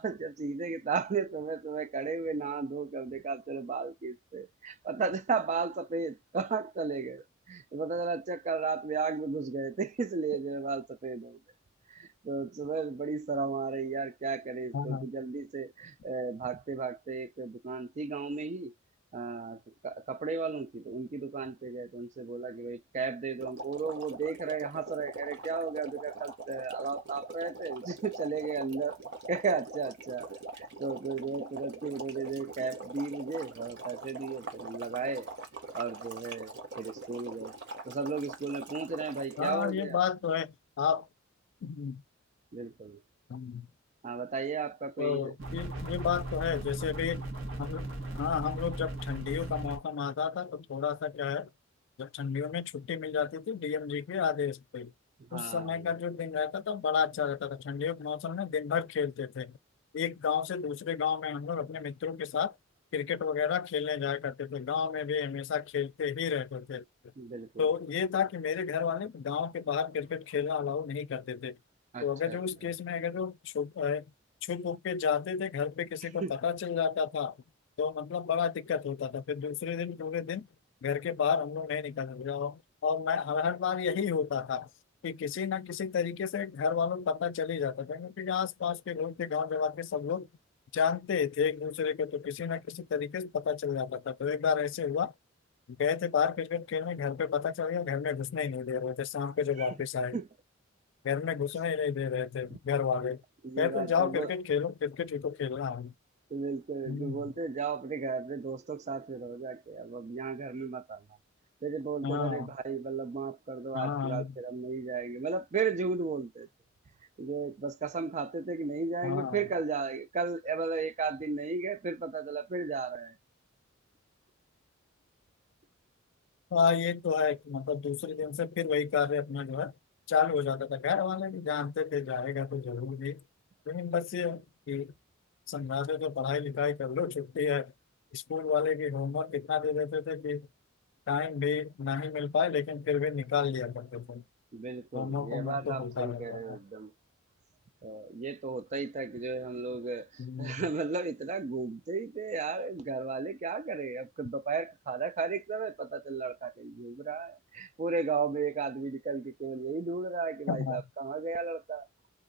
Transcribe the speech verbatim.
जब सीधे के सामने सुबह-सुबह खड़े हुए नहा धो कर देखा चलो बाल खींचते, पता चला बाल सफ़ेद कहाँ चले गए? तो पता चला अच्छा कल रात में आग में घुस गए थे इसलिए जो है बाल सफ़ेद हो गए। तो सुबह बड़ी शर्म आ रही यार क्या करें हाँ, इसको? तो हाँ। जल्दी से अ, भागते-भागते एक दुकान थी गाँव में ही अ, क कपड़े वालों की, तो उनकी दुकान पे गए तो उनसे बोला कि भई कैप दे दो हमको। वो वो देख रहे हँस रहे कह रहे क्या हो गया? मैंने कहा कल अ, अलाव ताप रहे थे उसी में चले गए अंदर। कहे अच्छा, अच्छा। तो फिर जो है तुरंत ही उन्होंने जो है कैप दी मुझे और पैसे दिए फिर हम लगाए और जो है फिर स्कूल गए। तो सब लोग स्कूल में पूछ रहे हैं भाई क्या हाँ, हो ये गया? बात तो है। आप हुँ, बिल्कुल। हुँ। हाँ, बताइए आपका कोई तो ये ये बात तो है जैसे अभी हम लोग हाँ हम लोग जब ठंडियों का मौसम आता था तो थोड़ा सा क्या है जब ठंडियों में छुट्टी मिल जाती थी डीएमजी के आदेश पे उस हाँ, समय का जो दिन रहता था बड़ा अच्छा रहता था ठंडियों के मौसम में दिन भर खेलते थे एक गांव से दूसरे गांव में हम लोग अपने मित्रों के साथ क्रिकेट वगैरह खेलने जाया करते थे गांव में भी हमेशा खेलते ही रहते थे बिल्कुल। तो ये था कि मेरे घर वाले गांव के बाहर क्रिकेट खेलना अलाउ नहीं करते थे तो अगर अच्छा, जो उस केस में अगर जो छुप अ, छुप उप के जाते थे घर पे किसी को पता चल जाता था तो मतलब बड़ा दिक्कत होता था फिर दूसरे दिन पूरे दिन घर के बाहर हम लोग नहीं निकलते थे और और मैं हर हर बार यही होता था कि किसी ना किसी तरीके से घर वालों को पता चल ही जाता था क्योंकि आस पास के लोग थे गाँव जवाब के सब लोग जानते थे एक दूसरे को तो किसी ना किसी तरीके से पता चल जाता था तो एक बार ऐसे हुआ गए थे बाहर क्रिकेट खेलने घर पे पता चल गया घर में घुसने ही नहीं दे रहे थे शाम को जब वापस आए घर में घुसने ही नहीं दे रहे थे घर वाले ये कहते बात तो जाओ बहुत क्रिकेट खेलो क्रिकेट ही तो खेलना है बिल्कुल, बिल्कुल हम्म, बोलते हैं जाओ अपने घर अपने दोस्तों के साथ में रहो जाके अब अब यहाँ घर में मत आना। फिर ये बोलते थे अरे हाँ भाई मतलब माफ कर दो आज की रात हाँ फिर हम नहीं जाएँगे मतलब फिर झूठ बोलते थे। जो बस कसम खाते थे कि नहीं जाएँगे फिर हाँ कल जाएँगे। कल मतलब एक आध दिन नहीं गए फिर पता चला फिर जा रहे हैं। हाँ ये तो है कि मतलब दूसरे दिन से फिर वही कार्य अपना जो है चालू हो जाता था घर वाले भी जानते थे जाएगा तो जरूर भी लेकिन बस ये कि समझाते थे पढ़ाई लिखाई कर लो छुट्टी है स्कूल वाले की होमवर्क इतना दे देते थे कि टाइम भी ना ही मिल पाए लेकिन फिर भी निकाल लिया करते थे बिल्कुल, होमवर्क ये होमवर्क बात तो आप होता सही कह रहता रहे हो था एकदम। अ, ये तो होता ही था कि जो है हम लोग हम्म, मतलब इतना घूमते ही थे यार घर वाले क्या करें अब क- दोपहर का खाना खाने के समय पता चल लड़का कहीं घूम रहा है पूरे गांव में एक आदमी निकल के केवल यही ढूंढ रहा है कि भाई साहब कहाँ गया लड़का।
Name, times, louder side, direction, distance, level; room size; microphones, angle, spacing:
voice 1, 0.0-11.4 11.9-18.7 19.1-29.0 29.3-30.3 30.6-35.3 35.7-37.5 37.8-40.0 42.5-43.0 44.0-45.4 55.2-55.9 67.2-67.7 71.9-72.4 76.2-76.3 99.6-99.7 100.1-100.3 102.5-102.6 103.4-104.3 106.3-111.0 111.6-116.5 117.2-123.2 144.5-146.9 147.8-161.9, right 4 dB, 35° right, 0.4 m, -34 dB
voice 2, 14.7-15.1 39.4-41.1 41.6-42.0 43.3-43.7 45.0-47.3 47.6-47.9 48.1-51.5 52.0-54.9 55.3-59.5 59.9-62.5 62.9-66.8 67.6-71.5 72.0-74.0 74.5-77.3 77.8-80.5 80.8-84.7 85.0-90.3 90.7-95.1 95.8-100.1 101.0-103.2 103.6-105.9 106.9-107.2 112.0-112.5 113.7-114.3 119.0-119.4 126.5-129.7 130.1-133.2 133.7-134.9 135.5-137.7 138.1-140.4 141.1-144.2 144.9-146.6 150.2-150.6 160.5-160.8, left 7 dB, 65° left, 0.3 m, -31 dB
sound 1, 23.4-39.8, right 3 dB, 55° right, 0.8 m, -43 dB
sound 2, 45.4-49.8, right 1 dB, 80° right, 1.3 m, -38 dB
2.8 x 2.5 x 3.7 m
head